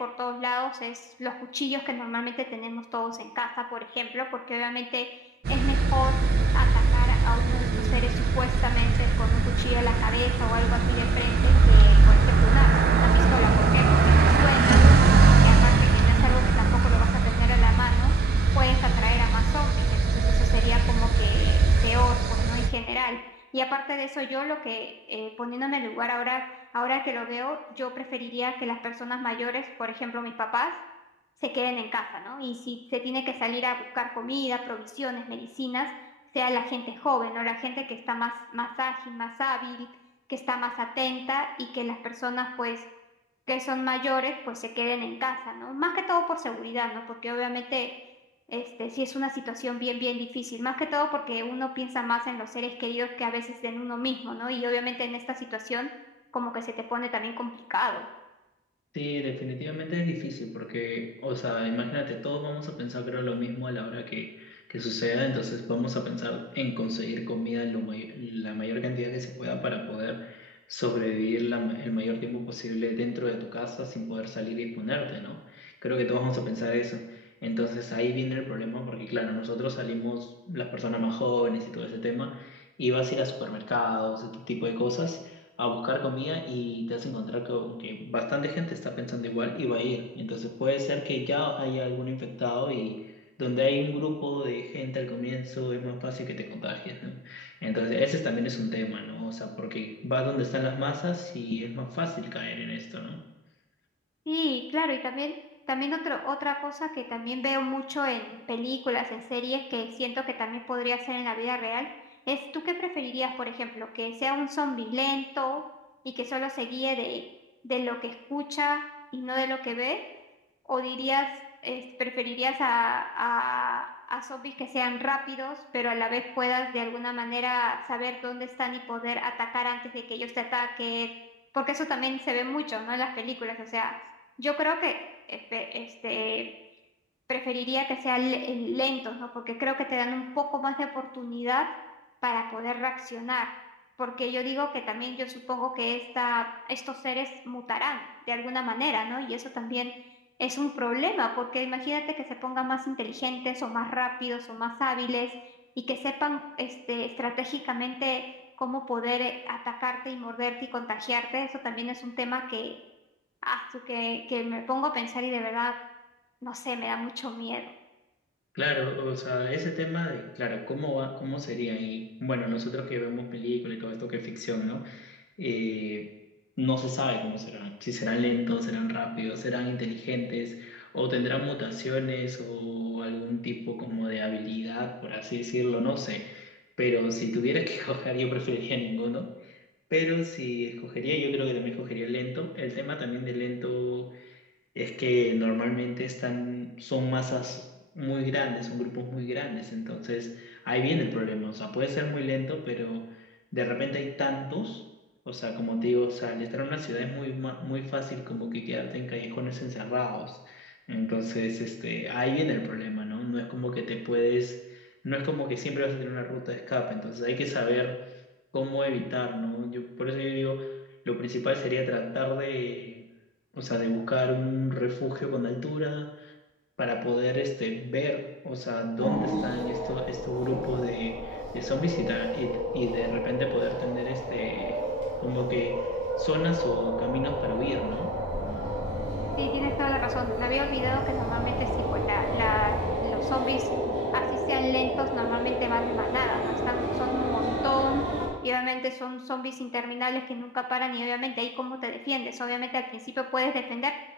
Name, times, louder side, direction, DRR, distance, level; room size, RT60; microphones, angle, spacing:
voice 1, 0.0-6.2 6.5-14.8 15.4-18.1 18.5-23.2 23.5-26.4 26.7-30.7 31.4-35.9 36.3-39.9 40.3-42.8 43.5-47.9 48.5-55.9 56.3-58.1 104.3-105.3 105.7-111.9 112.3-115.6 116.2-117.2 117.6-118.8 119.1-120.0 120.7-121.3 121.6-131.1 131.5-133.9 134.4-134.9 135.3-136.5 137.3-141.6 142.2-143.5 144.0-149.9 150.4-155.3 155.9-158.2 158.6-162.7 163.5-165.7 166.4-167.6 239.4-242.8 243.0-243.6 244.1-248.1 248.4-254.0, left 3 dB, 20° left, 7 dB, 0.3 m, -30 dB
Carpark ambience, 5.4-22.7, right 4 dB, 55° right, 0.3 m, -19 dB
voice 2, 58.9-93.0 93.4-103.2 168.5-176.1 176.6-189.6 189.9-194.1 194.8-197.7 197.9-203.1 203.5-204.8 205.3-218.0 218.5-220.7 221.1-223.1 223.5-226.3 226.8-234.8 235.2-235.9 236.2-238.1, left 2 dB, 65° left, 6 dB, 0.7 m, -30 dB
sound 1, 229.0-248.3, equal, 80° right, 2.1 m, -30 dB
8.7 x 4.3 x 3.5 m, 1.0 s
head